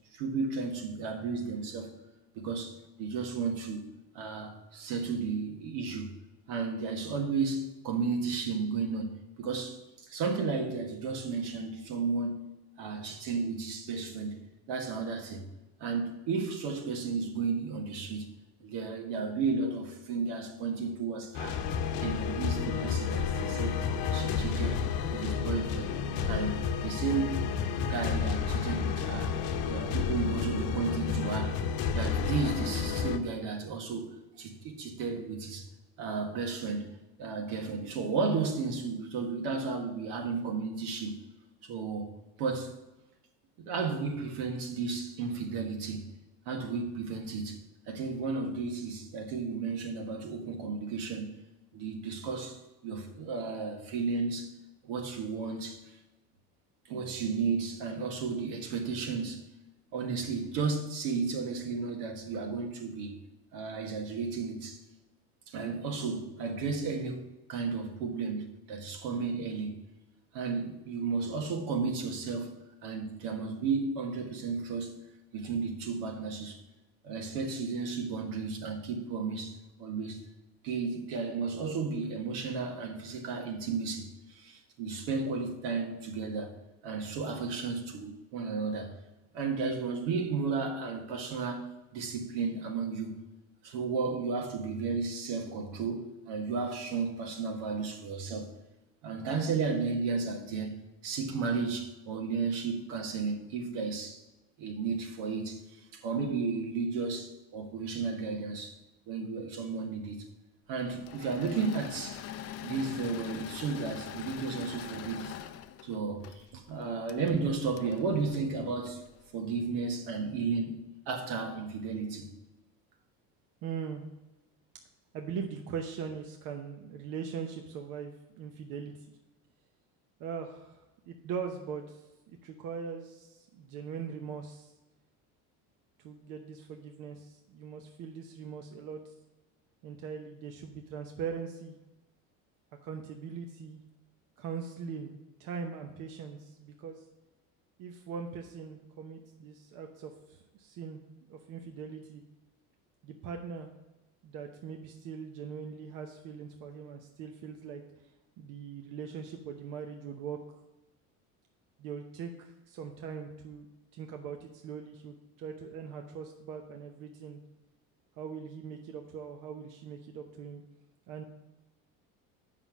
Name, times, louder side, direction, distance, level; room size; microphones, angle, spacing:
voice 1, 0.1-1.9 2.3-3.9 4.2-6.1 6.5-12.4 12.8-14.4 14.7-15.5 15.8-18.4 18.6-21.7 22.0-26.0 26.3-27.5 27.9-35.7 36.0-36.9 37.2-41.2 41.6-42.1 42.4-42.7 43.6-46.1 46.5-47.6 47.9-51.4 51.7-54.5 54.8-55.8 56.9-59.4 59.9-63.2 63.5-64.8 65.5-67.2 67.5-69.8 70.3-72.5 72.8-74.9 75.3-76.6 77.0-80.2 80.6-86.5 86.8-88.9 89.3-93.2 93.6-98.5 99.0-104.2 104.6-108.8 109.1-110.3 110.7-112.2 112.6-115.4 115.8-119.0 119.3-122.3, right 4 dB, 80° right, 1.7 m, -33 dB
sound 1, 21.3-33.2, left 6 dB, 65° left, 0.9 m, -31 dB
Engine / Mechanisms, 110.9-119.3, left 11 dB, 40° left, 0.5 m, -44 dB
voice 2, 123.6-124.0 125.1-129.2 130.2-134.7 136.0-139.1 139.8-141.8 142.8-143.8 144.4-145.1 145.4-147.0 147.8-151.0 151.3-152.2 153.0-153.7 154.2-158.1 158.4-160.6 161.8-163.7 163.9-167.4 168.2-170.6 171.1-171.2, right 6 dB, 55° right, 0.9 m, -41 dB
7.6 x 5.8 x 6.1 m
cardioid pair, 140°, 38 cm